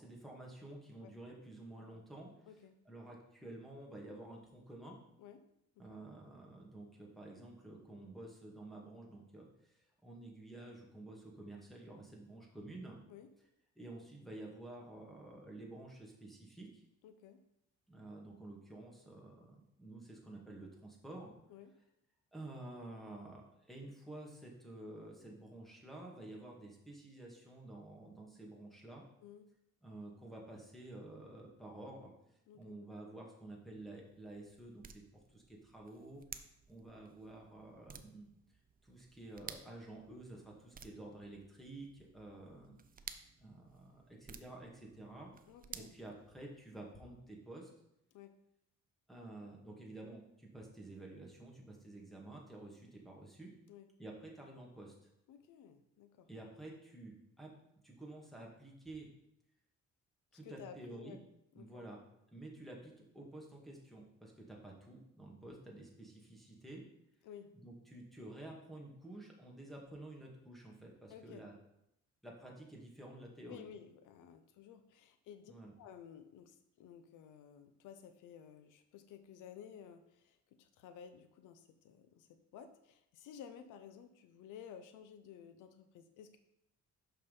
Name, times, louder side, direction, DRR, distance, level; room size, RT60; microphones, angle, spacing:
voice 1, 0.0-2.3 2.9-5.0 5.8-13.0 13.8-16.8 17.9-21.3 22.3-29.0 29.8-32.1 32.5-36.2 36.7-38.3 38.8-42.8 43.4-45.3 45.7-47.7 49.1-53.5 54.0-54.9 56.3-57.5 57.8-59.1 60.3-61.2 61.6-62.0 62.3-66.8 67.5-71.5 72.2-73.6 75.5-75.7, right 2 dB, ahead, -2 dB, 2.2 m, -51 dB
voice 2, 17.0-17.4 21.5-21.7 29.2-29.5 32.5-32.8 45.5-45.9 48.1-48.3 53.7-53.9 55.3-56.3 60.4-61.3 61.5-61.9 67.2-67.5 71.1-71.4 73.4-75.5 75.8-86.4, left 8 dB, 90° left, 9 dB, 0.7 m, -54 dB
Highlighter (Manipulation), 33.6-46.8, right 6 dB, 30° right, 0.6 m, -55 dB
6.0 x 5.6 x 5.4 m, 0.80 s
cardioid pair, 90°, 30 cm